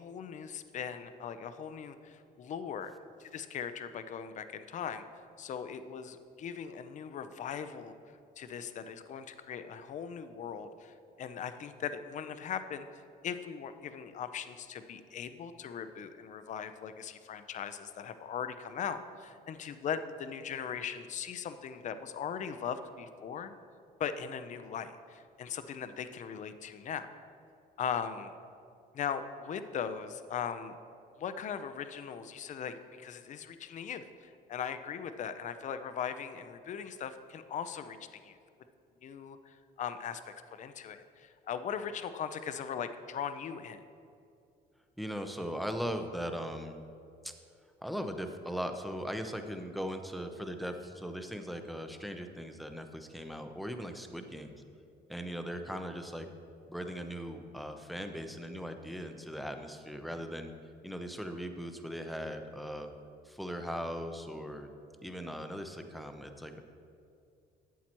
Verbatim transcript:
whole new spin, like a whole new lore to this character by going back in time. So it was giving a new revival to this that is going to create a whole new world. And I think that it wouldn't have happened if we weren't given the options to be able to reboot and revive legacy franchises that have already come out, and to let the new generation see something that was already loved before, but in a new light, and something that they can relate to now. Um, now, with those, um, what kind of originals, you said like, because it is reaching the youth, and I agree with that, and I feel like reviving and rebooting stuff can also reach the youth with new um, aspects put into it. Uh, what original content has ever like drawn you in? You know, so I love that. Um, I love a, diff- a lot. So I guess I can go into further depth. So there's things like uh, Stranger Things that Netflix came out, or even like Squid Games, and you know they're kind of just like birthing a new uh, fan base and a new idea into the atmosphere, rather than you know these sort of reboots where they had uh, Fuller House or even uh, another sitcom. It's like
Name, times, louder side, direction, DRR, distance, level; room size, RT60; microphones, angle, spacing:
voice 1, 0.0-2.9 3.2-5.0 5.4-7.9 8.4-12.9 13.2-23.5 24.0-27.1 27.8-28.3 28.9-30.8 31.2-38.4 39.0-43.8, left 7 dB, 45° left, 10 dB, 0.5 m, -39 dB
voice 2, 45.0-46.8 47.2-47.3 47.8-54.6 55.1-56.3 56.7-60.5 60.8-62.9 63.2-64.7 65.0-66.6, equal, ahead, 6 dB, 0.6 m, -39 dB
11.5 x 8.2 x 3.0 m, 2.5 s
cardioid pair, 110°, 17 cm